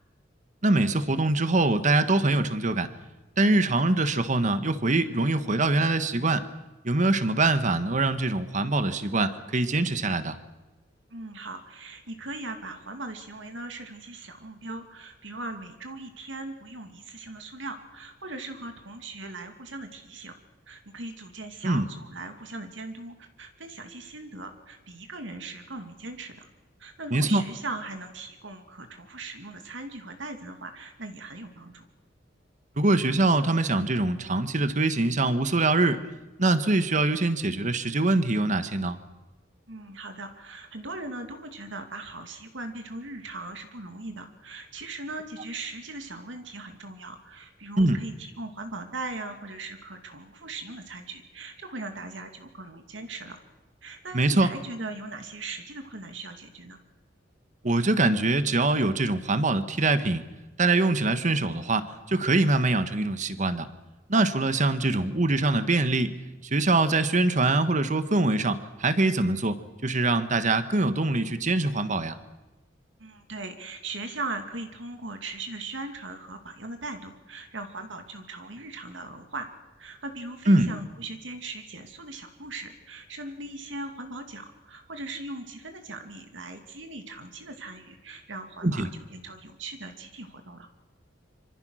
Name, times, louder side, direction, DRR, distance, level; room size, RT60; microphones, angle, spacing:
voice 1, 0.6-2.9 3.4-6.4 6.8-10.4 21.6-21.8 27.1-27.5 32.8-36.0 36.4-39.0 47.8-48.0 54.1-54.5 57.6-60.2 60.6-63.7 64.1-66.2 66.4-72.2 80.5-80.7 88.6-88.9, right 2 dB, 40° right, 11 dB, 1.4 m, -23 dB
voice 2, 11.1-20.3 20.7-26.5 26.8-31.8 39.7-53.4 53.8-56.8 73.0-79.5 79.8-90.7, right 2 dB, 75° right, 6 dB, 2.6 m, -39 dB
26.0 x 26.0 x 6.4 m, 1.1 s
head